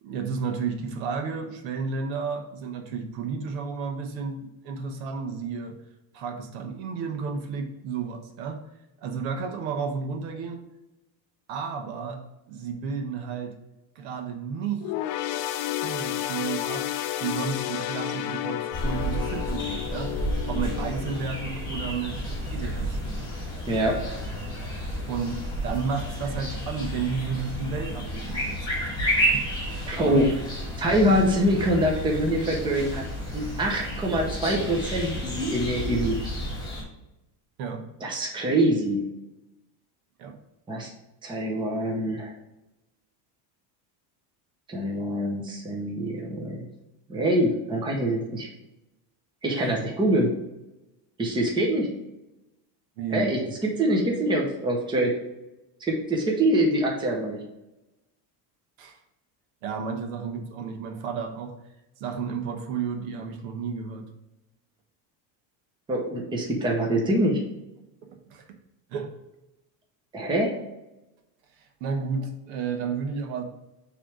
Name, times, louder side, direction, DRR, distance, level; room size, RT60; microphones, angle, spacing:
voice 1, 0.0-5.7 6.1-8.6 9.0-10.6 11.5-12.2 12.5-13.5 13.9-14.9 15.8-16.9 17.2-20.2 20.5-22.2 22.4-23.0 25.1-28.6 29.3-29.5 30.0-30.2 37.6-37.9 40.2-40.3 49.5-49.8 53.0-53.3 58.8-59.0 59.6-61.6 62.0-64.1 68.3-68.4 68.9-69.1 71.6-73.4, right 5 dB, 85° right, 5 dB, 1.3 m, -32 dB
sound 1, 14.8-22.5 22.9-23.1 24.0-24.1, left 13 dB, 75° left, 0.6 m, -32 dB
sound 2, 18.7-36.8, equal, 10° left, 1.6 m, -31 dB
voice 2, 23.7-24.0 29.9-30.3 30.8-33.0 33.3-36.2 38.0-39.1 40.7-40.9 41.2-42.3 44.7-46.7 47.1-48.5 49.4-50.3 51.2-51.9 53.1-55.1 55.8-57.4 65.9-67.4 70.1-70.6, right 1 dB, 10° right, -1 dB, 0.8 m, -24 dB
6.4 x 3.4 x 4.9 m, 0.96 s
cardioid pair, 165°, 49 cm